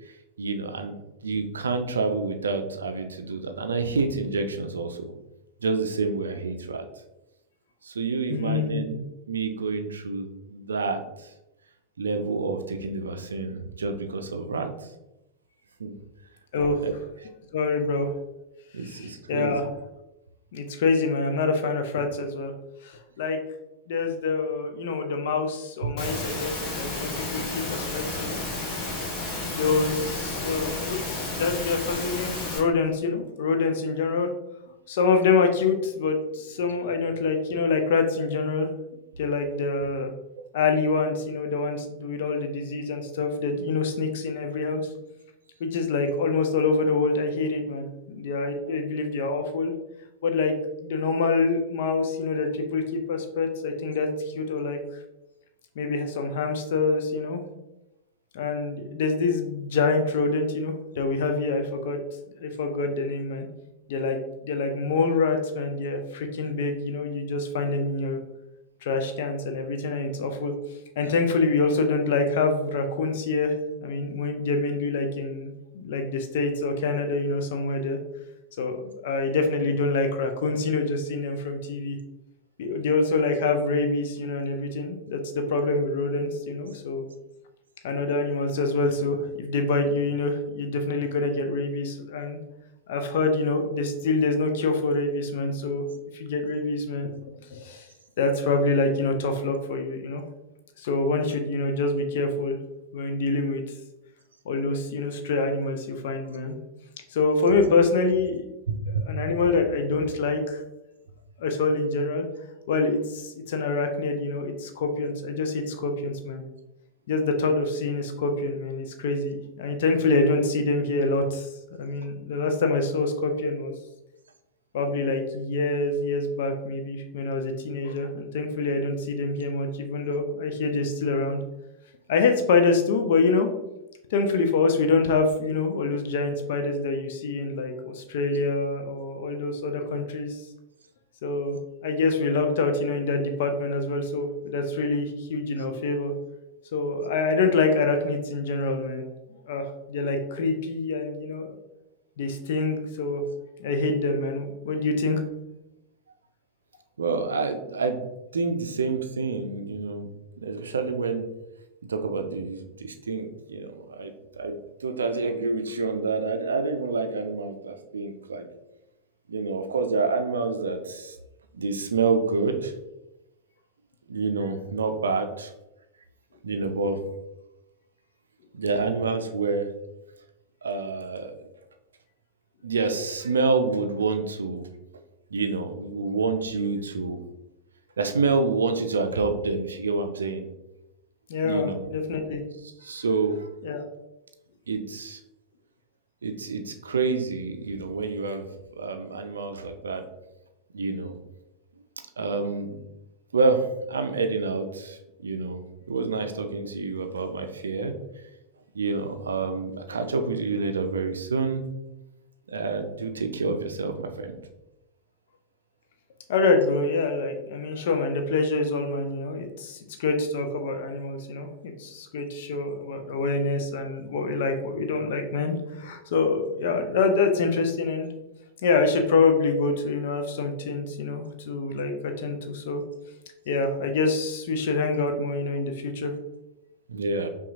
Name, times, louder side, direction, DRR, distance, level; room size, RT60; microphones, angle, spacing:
voice 1, 0.4-1.0 1.2-5.1 5.6-6.9 7.8-9.0 9.3-11.3 12.0-14.7 15.8-15.9 16.8-16.9 18.7-19.7 25.8-26.0 108.7-109.1 157.0-158.1 158.3-160.1 160.4-161.3 161.9-168.4 169.3-171.2 171.5-172.7 174.1-175.5 176.4-177.0 178.5-179.7 180.6-181.3 182.6-184.6 185.3-187.2 188.0-190.5 191.4-191.9 192.8-193.5 194.7-195.2 196.2-198.5 198.8-200.0 200.7-201.2 202.2-202.8 203.3-205.6 205.9-207.9 208.7-211.6 212.5-214.3 236.9-237.3, right 4 dB, 70° right, 7 dB, 0.4 m, -28 dB
voice 2, 8.3-9.0 16.5-16.8 17.5-18.1 18.8-19.7 20.5-22.5 22.8-23.4 23.9-28.4 29.4-34.3 34.9-38.7 39.2-40.1 40.5-44.9 45.6-49.7 50.2-55.0 55.8-57.4 58.3-62.0 62.3-63.5 63.9-68.2 68.8-70.5 71.0-78.0 78.6-82.0 82.6-87.0 87.8-92.4 92.9-95.9 96.1-97.2 97.5-97.9 98.2-100.2 100.8-102.6 102.9-103.6 104.5-106.6 107.1-108.5 108.9-110.6 111.4-112.3 112.7-116.4 117.1-121.5 121.8-123.7 124.7-131.4 132.1-133.5 134.1-140.4 141.2-146.1 146.7-149.0 149.3-151.6 152.2-153.2 153.6-155.2 191.3-192.4 193.6-193.8 216.3-228.1 228.6-232.8 233.5-236.1, left 3 dB, 55° left, 6 dB, 0.5 m, -26 dB
Engine / Mechanisms, 26.0-32.6, left 2 dB, 35° left, 1.3 m, -32 dB
5.5 x 2.4 x 2.6 m, 0.93 s
figure-of-eight pair, 90°, 0 cm